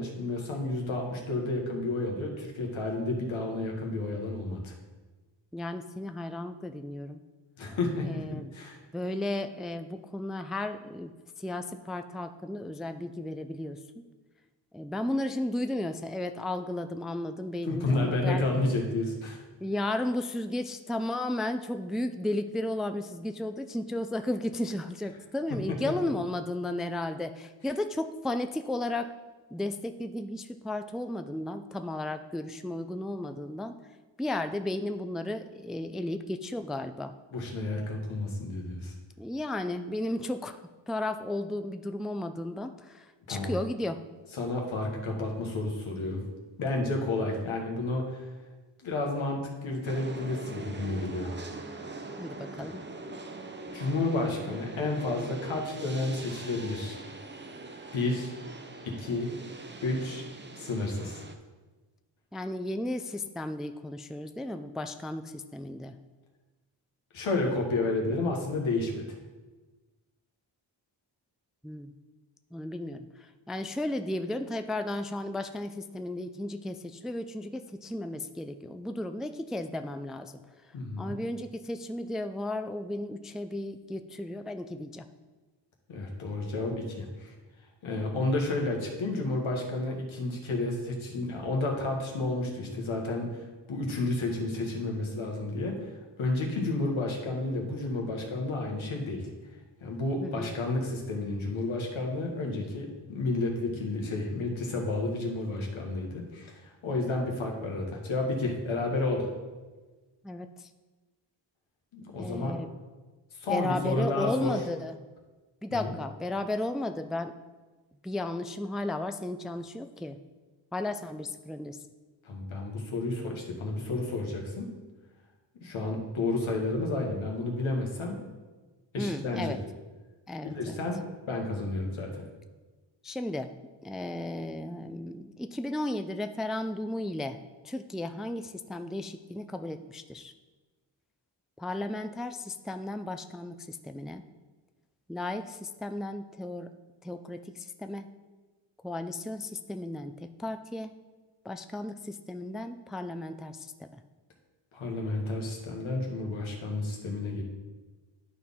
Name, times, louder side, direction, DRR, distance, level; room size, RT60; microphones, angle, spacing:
voice 1, 0.0-4.7 7.6-8.8 17.7-19.4 25.7-25.9 37.3-38.9 43.3-43.5 44.3-46.3 46.6-48.2 48.8-51.3 53.7-57.0 57.9-58.3 58.8-59.3 59.8-60.2 60.5-61.2 67.1-69.0 80.7-81.1 85.9-87.3 87.8-95.9 96.2-99.3 99.8-109.3 111.9-112.5 113.3-114.6 115.7-115.9 122.2-124.7 125.6-128.2 128.9-129.6 130.4-131.0 131.3-132.2 154.7-157.4, left 2 dB, 85° left, 0 dB, 1.4 m, -31 dB
voice 2, 5.5-7.2 8.0-8.5 8.9-11.1 11.4-14.0 14.7-18.9 19.6-29.1 29.5-33.8 34.2-37.1 39.2-40.6 40.9-44.0 52.2-52.8 62.3-66.0 71.6-71.9 72.5-80.3 80.6-85.1 100.2-100.5 110.2-110.7 112.2-112.7 113.5-114.9 115.6-117.3 118.0-120.2 120.7-121.8 129.0-129.6 130.3-130.8 133.0-133.5 133.8-137.4 137.6-140.3 141.6-144.2 145.1-146.7 147.0-148.1 148.8-150.9 151.4-154.0, left 1 dB, ahead, 8 dB, 0.3 m, -34 dB
sound 1, 49.8-61.3, right 3 dB, 25° right, 0.7 m, -42 dB
11.0 x 4.2 x 3.6 m, 1.3 s
cardioid pair, 55°, 46 cm